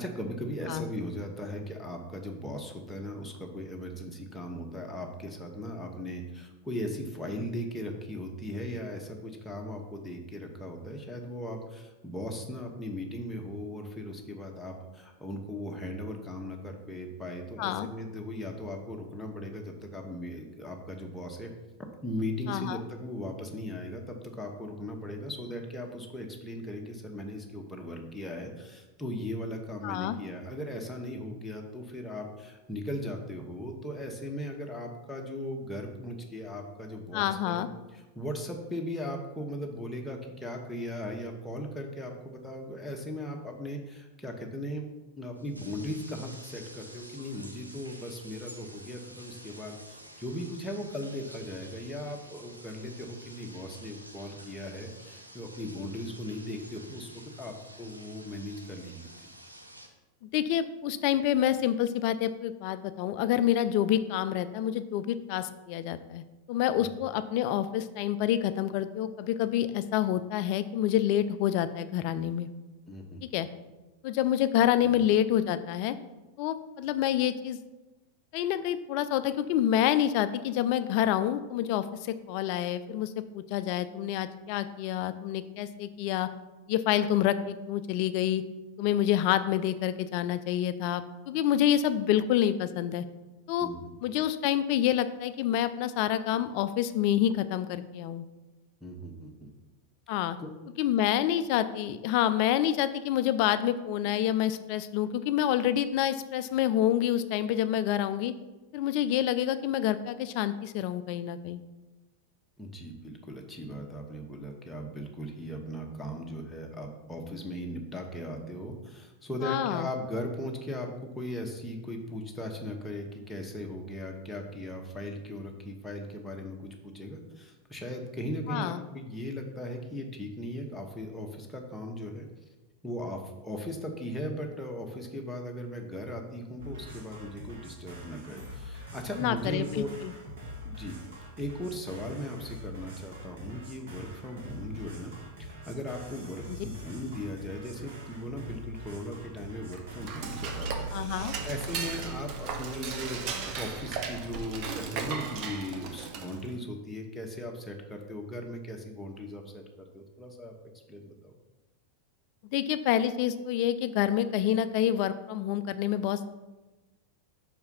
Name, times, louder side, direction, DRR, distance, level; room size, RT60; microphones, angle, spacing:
voice 1, 0.0-21.5 22.0-37.6 37.9-44.9 45.2-59.3 66.8-66.9 72.9-73.2 74.8-74.9 93.6-93.8 98.8-99.5 100.4-100.5 112.6-132.3 132.8-139.9 140.6-141.0 141.4-145.1 145.4-150.9 151.4-160.5 160.9-161.3, left 1 dB, 10° left, 1 dB, 1.2 m, -38 dB
voice 2, 22.5-22.8 29.8-30.2 37.1-37.7 60.2-72.5 73.2-73.5 74.0-76.0 76.4-77.6 78.3-86.3 86.7-88.4 88.8-93.1 93.5-93.7 94.0-98.3 100.1-100.4 100.8-108.3 108.7-111.6 119.4-119.9 128.5-128.8 139.2-140.1 146.5-146.6 150.9-151.3 162.5-166.3, left 11 dB, 45° left, 13 dB, 0.4 m, -28 dB
sound 1, 45.4-59.9, right 1 dB, 85° right, 0.8 m, -50 dB
sound 2, 136.6-152.0, left 1 dB, 60° right, 2.0 m, -44 dB
Dishes pots and pans / Cutlery silverware, 149.6-156.5, right 5 dB, 40° right, 0.9 m, -36 dB
5.8 x 4.7 x 5.6 m, 1.1 s
figure-of-eight pair, 90°, 0 cm